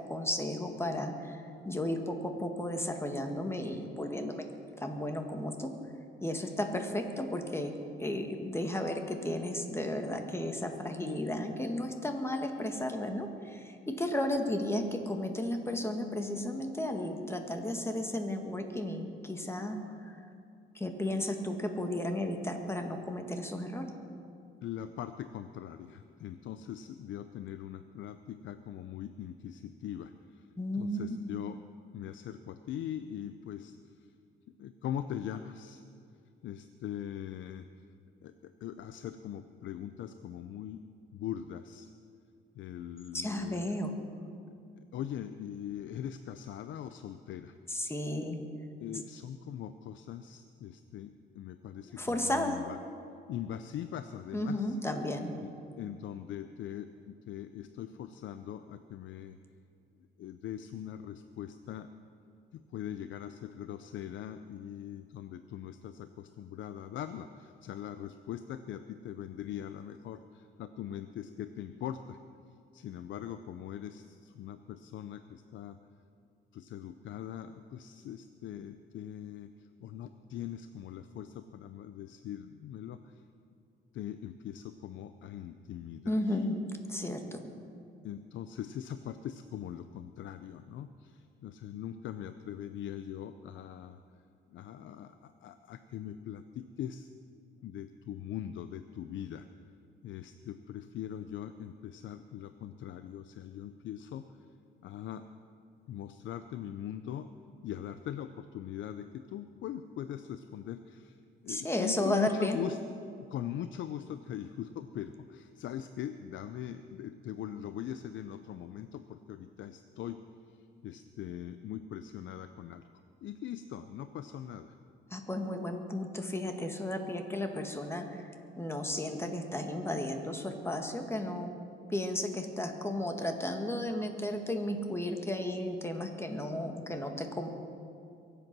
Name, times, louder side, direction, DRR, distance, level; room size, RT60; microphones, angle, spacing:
voice 1, 0.0-4.4 4.8-5.7 6.2-7.7 8.0-20.2 20.7-23.8 30.6-31.2 43.1-43.9 47.7-48.4 52.0-52.6 54.3-55.3 86.1-86.6 86.9-87.4 111.5-112.6 125.1-128.2 128.6-131.5 131.9-137.5, left 1 dB, 10° left, 4 dB, 1.8 m, -34 dB
voice 2, 24.6-30.5 30.7-31.6 31.9-34.1 34.6-35.8 36.4-37.9 38.2-40.8 41.1-41.9 42.5-43.8 44.8-47.6 48.8-52.8 53.3-54.8 55.4-59.4 60.2-61.9 62.5-72.2 72.7-75.8 76.5-83.2 83.9-86.5 88.0-94.0 94.5-97.1 97.6-99.5 100.0-104.5 104.8-105.2 105.9-107.3 107.6-112.8 113.2-120.2 120.5-122.9 123.2-124.7, left 10 dB, 70° left, 10 dB, 0.6 m, -41 dB
23.0 x 8.2 x 6.1 m, 2.4 s
cardioid pair, 90°, 20 cm